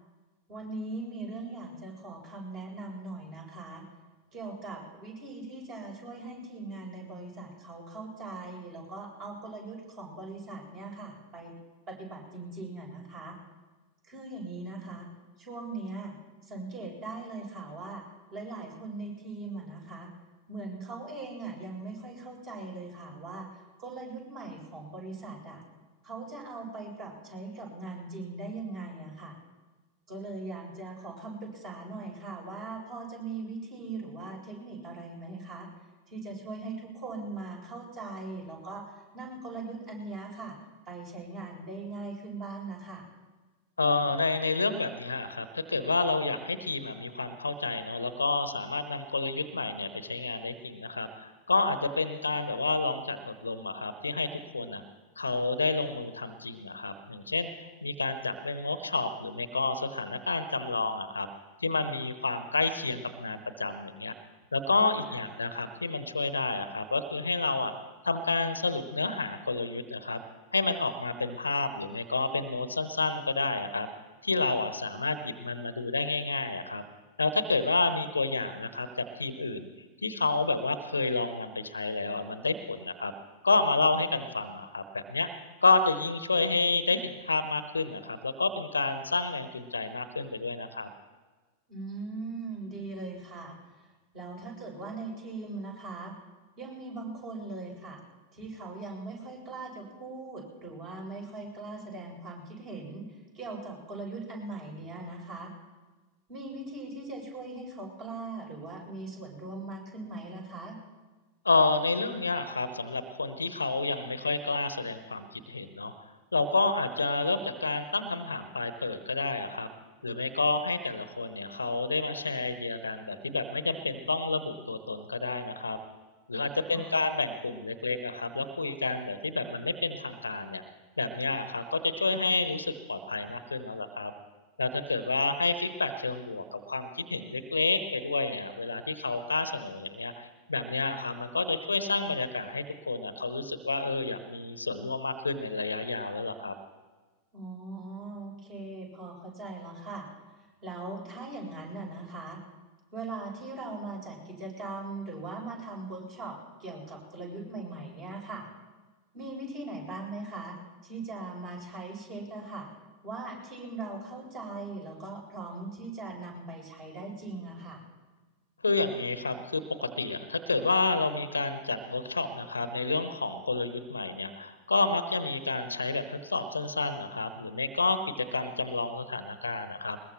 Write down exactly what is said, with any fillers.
วันนี้มีเรื่องอยากจะขอคำแนะนำหน่อยนะคะเกี่ยวกับวิธีที่จะช่วยให้ทีมงานในบริษัทเขาเข้าใจแล้วก็เอากลยุทธ์ของบริษัทเนี่ยค่ะไปปฏิบัติจริงๆอะนะคะคืออย่างนี้นะคะช่วงเนี้ยสังเกตได้เลยค่ะว่าหลายๆคนในทีมอะนะคะเหมือนเขาเองอะยังไม่ค่อยเข้าใจเลยค่ะว่ากลยุทธ์ใหม่ของบริษัทอะเขาจะเอาไปปรับใช้กับงานจริงได้ยังไงอะค่ะ ก็เลยอยากจะขอคำปรึกษาหน่อยค่ะว่าพอจะมีวิธีหรือว่าเทคนิคอะไรไหมคะที่จะช่วยให้ทุกคนมาเข้าใจแล้วก็นำกลยุทธ์อันเนี้ยค่ะไปใช้งานได้ง่ายขึ้นบ้างน่ะค่ะเอ่อในในเรื่องแบบเนี้ยอะครับถ้าเกิดว่าเราอยากให้ทีมอะมีความเข้าใจเนาะแล้วก็สามารถนำกลยุทธ์ใหม่เนี่ยไปใช้งานได้จริงนะครับก็อาจจะเป็นการแบบว่าลองจัดอบรมอะครับที่ให้ทุกคนอะเขาได้ลงมือทำจริงอะครับอย่างเช่นมีการจัดเป็นเวิร์กช็อปหรือไม่ก็สถานการณ์จำลองอะครับที่มันมีความใกล้เคียงกับงานประจำอย่างเงี้ยแล้วก็อีกอย่างค่ะนะครับที่มันช่วยได้อะครับก็คือให้เราอะทำการสรุปเนื้อหากลยุทธ์อะครับ ให้มันออกมาเป็นภาพหรือไม่ก็เป็นโน้ตสั้นๆก็ได้อะครับที่เราอะสามารถหยิบมันมาดูได้ง่ายๆอะครับแล้วถ้าเกิดว่ามีตัวอย่างนะครับจากทีมอื่นที่เขาแบบว่าเคยลองนำไปใช้แล้วอะมันได้ผลนะครับก็มาเล่าให้กันฟังอะครับแบบเนี้ยก็จะยิ่งช่วยให้ได้เห็นภาพมากขึ้นนะครับแล้วก็เป็นการสร้างแรงจูงใจมากขึ้นไปด้วยนะครับ อืมดีเลยค่ะแล้วถ้าเกิดว่าในทีมนะคะยังมีบางคนเลยค่ะที่เขายังไม่ค่อยกล้าจะพูดหรือว่าไม่ค่อยกล้าแสดงความคิดเห็นเกี่ยวกับกลยุทธ์อันใหม่เนี้ยนะคะมีวิธีที่จะช่วยให้เขากล้าหรือว่ามีส่วนร่วมมากขึ้นไหมล่ะคะเอ่อในเรื่องเนี้ยครับสำหรับคนที่เขายังไม่ค่อยกล้าแสดงความคิดเห็นเนาะเราก็อาจจะเริ่มจากการตั้งคำถามปลายเปิดก็ได้อะครับหรือไม่ก็ให้แต่ละคนเนี่ยเขาได้มาแชร์ไอเดียกันแบบที่แบบไม่จำเป็นต้องระบุตัวตนก็ได้นะครับหรืออาจจะเป็นการค่ะแบ่งกลุ่มเล็กๆอะครับแล้วคุยกันแบบที่แบบมันไม่เป็นทางการเนี่ยแบบเนี้ยครับก็จะช่วยให้รู้สึกปลอดภัยมากขึ้นแล้วล่ะครับแล้วถ้าเกิดว่าให้ฟีดแบ็กเชิงบวกกับความคิดเห็นเล็กๆไปด้วยเนี่ยเวลาที่เขากล้าเสนออย่างเงี้ย แบบเนี้ยครับมันก็จะช่วยสร้างบรรยากาศให้ทุกคนอะเขารู้สึกว่าเอออยากมีส่วนร่วมมากขึ้นในระยะยาวแล้วล่ะครับ อ๋อโอเคพอเข้าใจแล้วค่ะแล้วถ้าอย่างนั้นน่ะนะคะเวลาที่เรามาจัดกิจกรรมหรือว่ามาทำเวิร์กช็อปเกี่ยวกับกลยุทธ์ใหม่ๆเนี่ยค่ะ มีวิธีไหนบ้างไหมคะที่จะมาใช้เช็คอะค่ะว่าทีมเราเข้าใจแล้วก็พร้อมที่จะนำไปใช้ได้จริงอะค่ะคืออย่างนี้ครับคือปกติอะถ้าเกิดว่าเรามีการจัดเวิร์กช็อปนะครับในเรื่องของกลยุทธ์ใหม่เนี่ยก็มักจะมีการใช้แบบทดสอบสั้นๆนะครับหรือไม่ก็กิจกรรมจำลองสถานการณ์นะครับ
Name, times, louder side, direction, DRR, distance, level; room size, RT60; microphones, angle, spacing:
voice 1, 0.5-3.8 4.3-11.5 11.9-13.4 14.1-15.1 15.4-16.2 16.5-18.0 18.3-20.1 20.5-25.6 26.0-29.4 30.1-35.7 36.1-40.6 40.9-43.1 65.1-65.2 77.8-77.9 91.7-93.5 94.1-96.1 96.6-98.0 98.3-105.5 106.3-110.8 126.7-127.0 147.3-150.1 150.6-152.4 152.9-158.5 159.1-160.6 160.8-162.7 163.0-167.8, right 3 dB, 35° right, -1 dB, 7.3 m, -40 dB
voice 2, 43.8-54.3 54.5-54.8 55.2-61.3 61.6-64.1 64.5-67.7 68.0-70.2 70.5-73.9 74.2-76.8 77.2-79.7 80.0-83.1 83.4-85.3 85.6-90.9 111.4-115.9 116.3-119.7 120.0-125.8 126.3-130.6 131.0-134.1 134.6-146.5 168.6-180.0, left 3 dB, 80° left, 12 dB, 0.9 m, -29 dB
21.5 x 20.5 x 3.1 m, 1.3 s
figure-of-eight pair, 90°, 0 cm